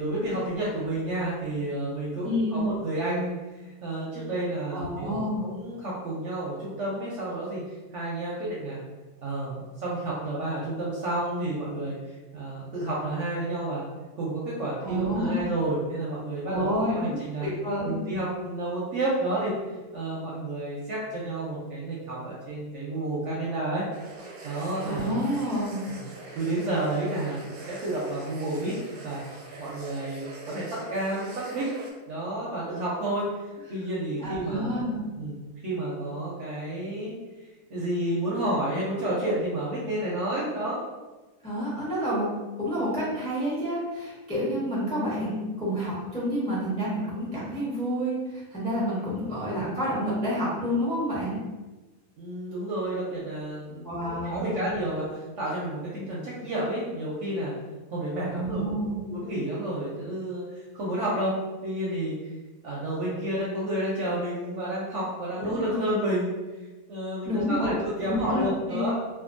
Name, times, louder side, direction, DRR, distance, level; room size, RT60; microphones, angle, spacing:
voice 1, 0.0-7.6 7.9-8.8 9.2-12.0 12.3-13.8 14.2-17.4 17.8-19.5 19.9-23.9 24.4-25.2 25.9-28.7 29.0-31.7 32.1-33.3 33.7-34.8 35.2-35.4 35.6-37.1 37.7-40.8 52.2-57.5 57.9-60.4 60.7-61.3 61.6-62.2 62.6-66.3 66.9-68.9, right 1 dB, 65° right, -6 dB, 0.8 m, -30 dB
voice 2, 2.2-2.7 4.7-5.5 14.8-15.4 16.5-18.0 24.8-25.8 34.2-35.1 41.4-42.3 42.6-51.4 53.8-54.6 58.2-59.0 65.4-65.9 67.2-67.7 68.0-68.9, equal, 10° left, -8 dB, 0.4 m, -29 dB
sound 1, 23.9-31.9, right 2 dB, 90° right, 1.2 m, -43 dB
2.6 x 2.4 x 2.5 m, 1.2 s
omnidirectional pair, 1.7 m